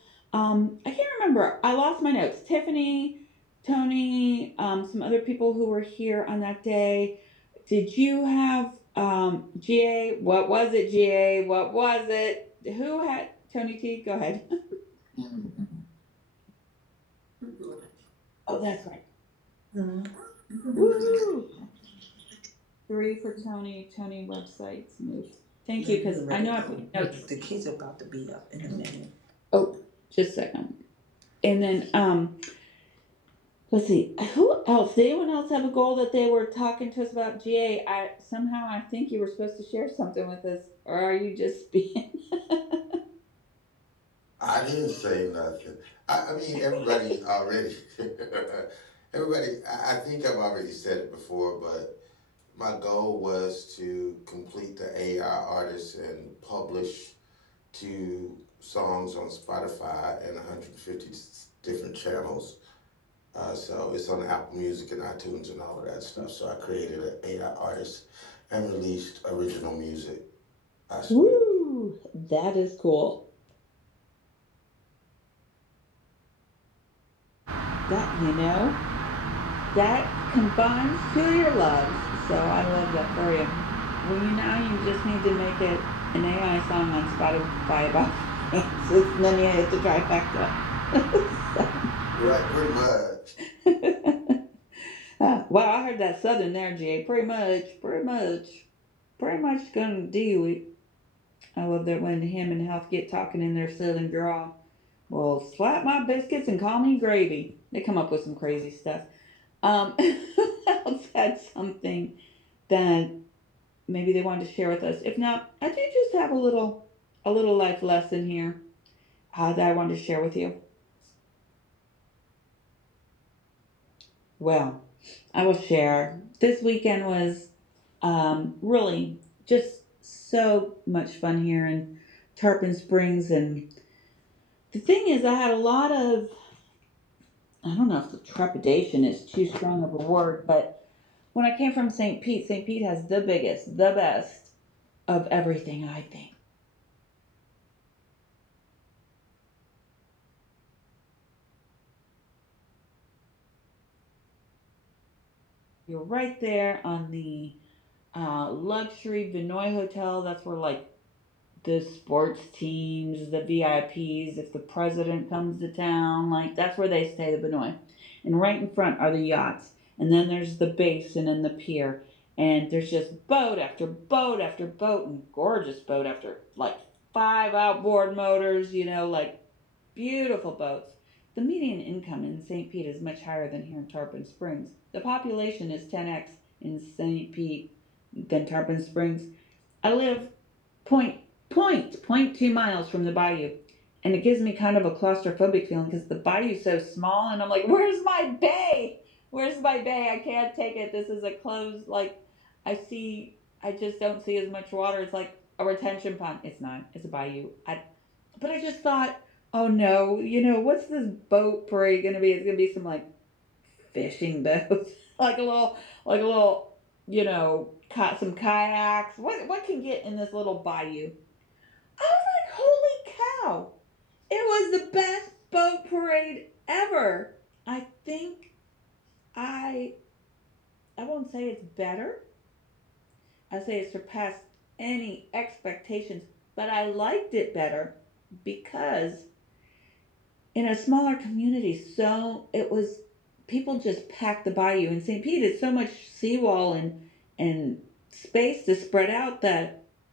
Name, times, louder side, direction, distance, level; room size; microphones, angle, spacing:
voice 1, 0.0-3.1 3.6-7.1 7.7-12.4 12.6-14.6 15.3-15.4 18.5-18.8 20.8-21.4 22.9-25.3 25.7-26.6 26.9-27.3 29.5-29.7 30.2-30.7 31.4-32.7 33.7-40.6 40.9-43.0 71.1-73.2 77.9-78.8 79.7-83.7 84.0-85.8 86.1-91.9 93.4-94.4 94.7-98.6 99.2-100.6 101.6-104.5 105.1-109.4 109.6-112.3 112.7-113.1 113.9-116.7 117.2-118.6 119.3-120.5 124.4-127.4 128.0-129.2 129.5-129.8 130.0-133.6 134.7-136.6 137.6-140.7 141.4-144.4 145.1-146.3 155.9-157.5 158.1-160.8 161.6-169.5 170.0-171.9 172.4-176.7 177.1-179.3 180.0-180.8 181.4-184.7 184.9-186.2 186.6-187.6 188.2-189.2 189.8-190.3 190.9-191.2 191.5-193.5 194.0-198.9 199.3-202.1 202.7-203.3 203.6-205.3 205.6-207.8 208.4-209.1 209.5-213.0 213.9-216.6 217.1-221.1 222.0-223.7 224.3-226.4 226.7-227.2 227.7-228.3 229.3-229.9 231.0-232.1 233.5-234.4 234.8-236.2 236.6-237.9 238.5-239.2 240.5-243.0 243.5-246.9 247.4-247.8 248.1-249.7, left 2 dB, 25° left, 0.5 m, -26 dB
voice 2, 17.4-17.9 19.7-21.3 22.3-22.4 24.3-24.5 25.8-26.9 27.3-29.1, right 3 dB, 50° right, 1.6 m, -36 dB
voice 3, 44.4-51.9 52.5-57.1 57.7-62.7 63.3-70.2 70.9-71.3 92.2-93.2, left 2 dB, 75° left, 2.7 m, -30 dB
sound 1, 77.5-92.9, right 3 dB, 75° right, 1.0 m, -31 dB
7.4 x 4.5 x 4.4 m
head